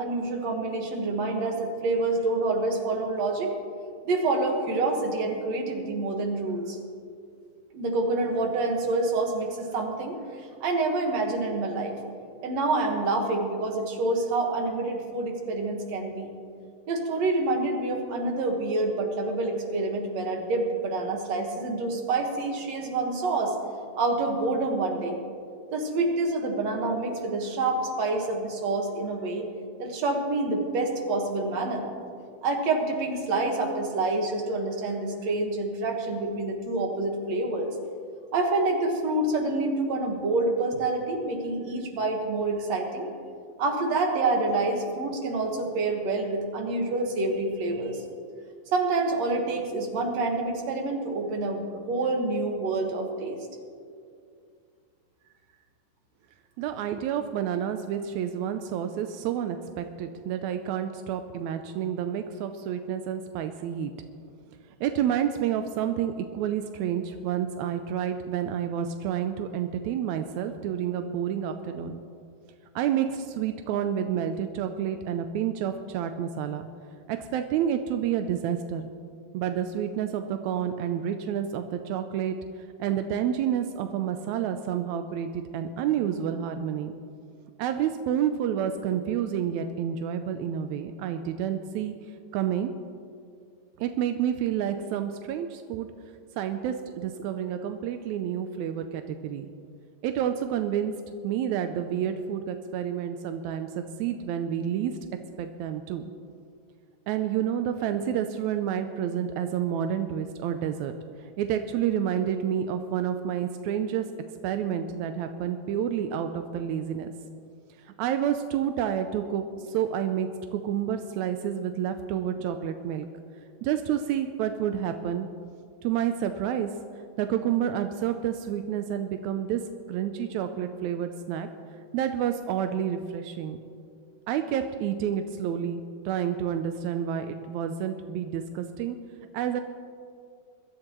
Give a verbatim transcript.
Unusual combination remind us that flavors don't always follow logic. They follow curiosity and creativity more than rules. The coconut water and soy sauce mix is something I never imagined in my life. And now I am laughing because it shows how unlimited food experiments can be. Your story reminded me of another weird but lovable experiment where I dipped banana slices into spicy Szechuan sauce out of boredom one day. The sweetness of the banana mixed with the sharp spice of the sauce in a way that shocked me in the best possible manner. I kept dipping slice after slice just to understand the strange interaction between the two opposite flavors. I felt like the fruit suddenly took on a bold personality, making each bite more exciting. After that day, I realized fruits can also pair well with unusual savory flavors. Sometimes all it takes is one random experiment to open a whole new world of taste. The idea of bananas with Szechuan sauce is so unexpected that I can't stop imagining the mix of sweetness and spicy heat. It reminds me of something equally strange once I tried when I was trying to entertain myself during a boring afternoon. I mixed sweet corn with melted chocolate and a pinch of chaat masala, expecting it to be a disaster. But the sweetness of the corn and richness of the chocolate and the tanginess of a masala somehow created an unusual harmony. Every spoonful was confusing yet enjoyable in a way I didn't see coming. It made me feel like some strange food scientist discovering a completely new flavor category. It also convinced me that the weird food experiments sometimes succeed when we least expect them to. And you know, the fancy restaurant might present as a modern twist or dessert. It actually reminded me of one of my strangest experiments that happened purely out of the laziness. I was too tired to cook, so I mixed cucumber slices with leftover chocolate milk just to see what would happen. To my surprise, the cucumber absorbed the sweetness and became this crunchy chocolate flavored snack that was oddly refreshing. I kept eating it slowly, trying to understand why it wasn't be disgusting as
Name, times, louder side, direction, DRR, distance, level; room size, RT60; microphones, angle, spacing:
voice 1, 0.0-3.5 4.1-6.8 7.7-12.0 12.4-16.3 16.9-23.6 24.0-25.2 25.7-29.5 29.8-31.9 32.4-37.7 38.3-43.1 43.6-48.0 48.7-53.4, right 2 dB, 60° right, 2 dB, 2.5 m, -27 dB
voice 2, 56.6-63.9 64.8-72.0 72.7-76.7 77.1-78.9 79.3-82.4 82.8-86.9 87.6-91.9 92.3-92.7 93.8-95.9 96.4-99.5 100.0-100.9 101.2-104.9 105.4-106.0 107.1-110.9 111.2-114.1 114.4-117.1 117.8-123.1 123.6-125.3 125.8-126.7 127.2-129.6 129.9-131.5 131.9-133.6 134.3-139.0 139.3-139.6, right 9 dB, 80° right, 7 dB, 1.7 m, -29 dB
22.5 x 12.5 x 3.0 m, 2.3 s
omnidirectional pair, 3.8 m